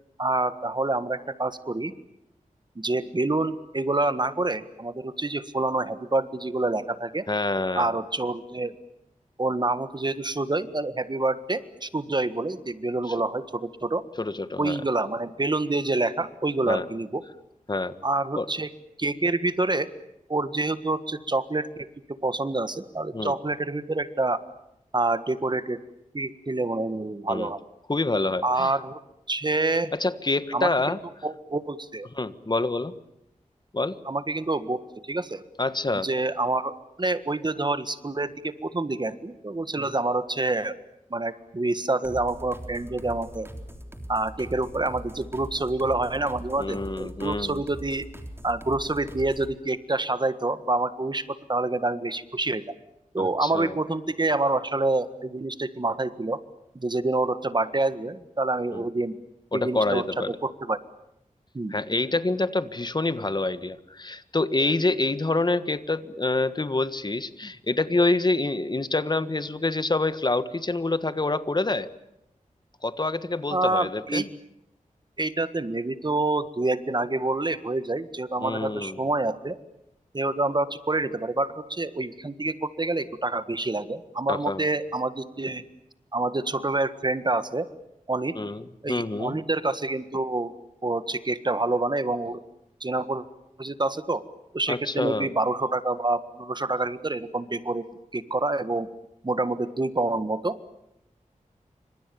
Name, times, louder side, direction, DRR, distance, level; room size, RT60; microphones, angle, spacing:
voice 1, 0.2-1.9 2.7-7.2 7.7-8.7 9.4-14.0 14.6-17.2 18.0-18.7 19.0-19.9 20.3-21.9 22.2-24.4 24.9-25.8 26.1-27.6 28.4-29.0 29.3-29.9 30.5-30.7 31.2-32.1 34.0-35.4 36.0-40.8 41.1-43.5 44.1-48.1 48.4-52.6 53.1-56.4 56.7-59.2 59.5-60.0 60.4-60.8 61.5-61.7 73.5-74.3 75.2-79.6 80.1-85.6 86.1-87.7 88.1-88.3 88.8-90.5 90.8-92.4 92.8-93.2 93.6-94.2 94.5-97.8 98.1-98.9 99.2-100.6, right 2 dB, 35° right, 12 dB, 1.6 m, -27 dB
voice 2, 7.3-7.9 13.1-13.2 14.2-14.8 16.7-16.8 17.7-17.9 18.4-18.5 23.1-23.3 27.3-27.5 27.9-28.7 30.0-31.0 32.1-32.9 33.7-33.9 35.6-36.1 39.8-39.9 46.6-47.6 53.2-53.7 58.7-58.8 59.5-60.3 61.7-71.9 72.8-74.3 78.4-79.0 84.3-84.7 88.3-89.4 94.7-95.3, left 2 dB, 35° left, 13 dB, 1.5 m, -27 dB
sound 1, 42.0-49.6, equal, 20° right, 3.5 m, -41 dB
28.0 x 25.5 x 7.1 m, 0.83 s
wide cardioid pair, 100°, 13 cm